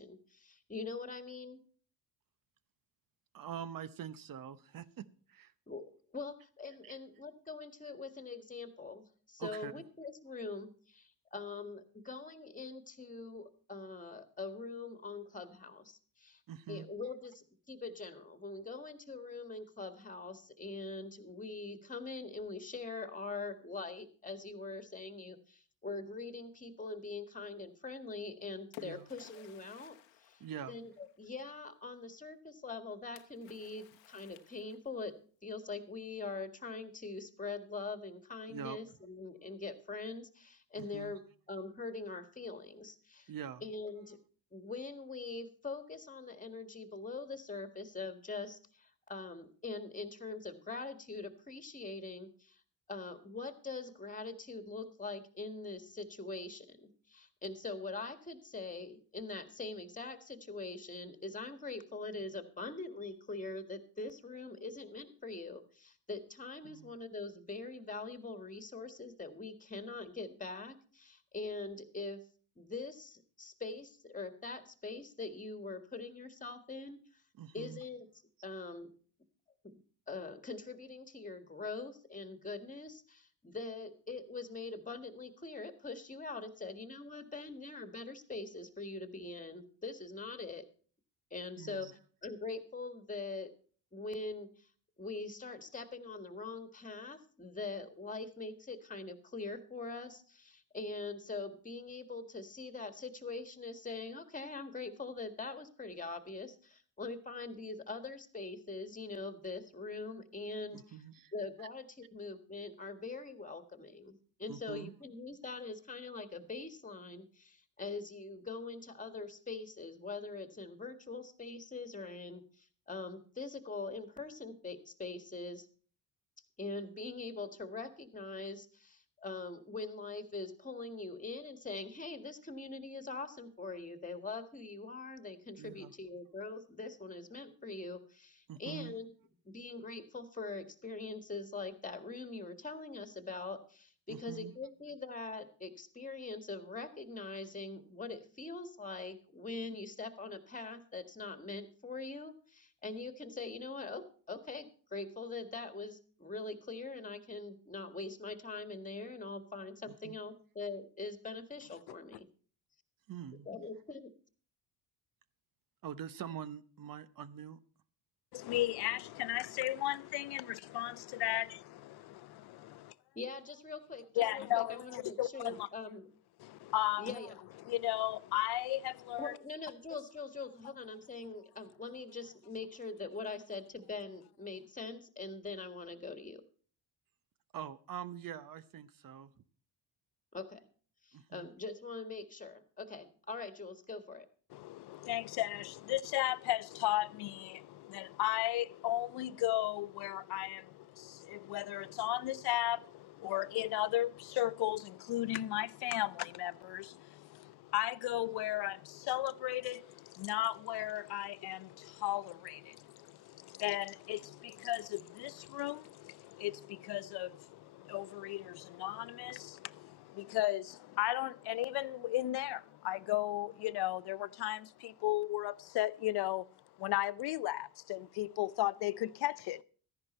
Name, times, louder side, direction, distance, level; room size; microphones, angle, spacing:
voice 1, 0.0-1.6 5.7-16.4 16.7-35.1 35.4-41.2 41.5-43.3 43.6-44.2 44.5-52.6 52.9-72.2 72.6-77.2 77.5-78.1 78.4-78.9 79.6-79.7 80.1-90.7 91.3-93.5 93.9-94.5 95.0-111.0 111.3-125.7 126.6-139.1 139.5-162.3 163.5-164.1 173.2-176.1 177.0-177.4 179.2-186.4 190.3-190.6 191.0-194.3, left 3 dB, 20° left, 1.7 m, -43 dB
voice 2, 3.3-5.5 6.8-7.0 9.4-9.8 16.5-16.9 28.8-29.1 30.4-30.8 38.5-38.8 40.8-41.2 43.3-43.7 66.6-66.9 77.4-77.8 91.6-91.9 110.7-111.3 114.5-114.9 135.6-135.9 138.5-139.0 144.1-144.5 159.9-160.2 163.1-163.5 165.8-167.6 187.5-189.3 191.1-191.5, right 9 dB, 50° right, 0.9 m, -45 dB
Splash splatter, 28.2-31.4 33.2-35.1, left 15 dB, 85° left, 1.0 m, -56 dB
voice 3, 168.3-172.9 174.2-175.7 176.4-177.1 177.6-179.3 194.5-226.5 226.8-229.6, left 16 dB, 60° left, 0.6 m, -35 dB
14.0 x 10.5 x 4.3 m
supercardioid pair, 75°, 43 cm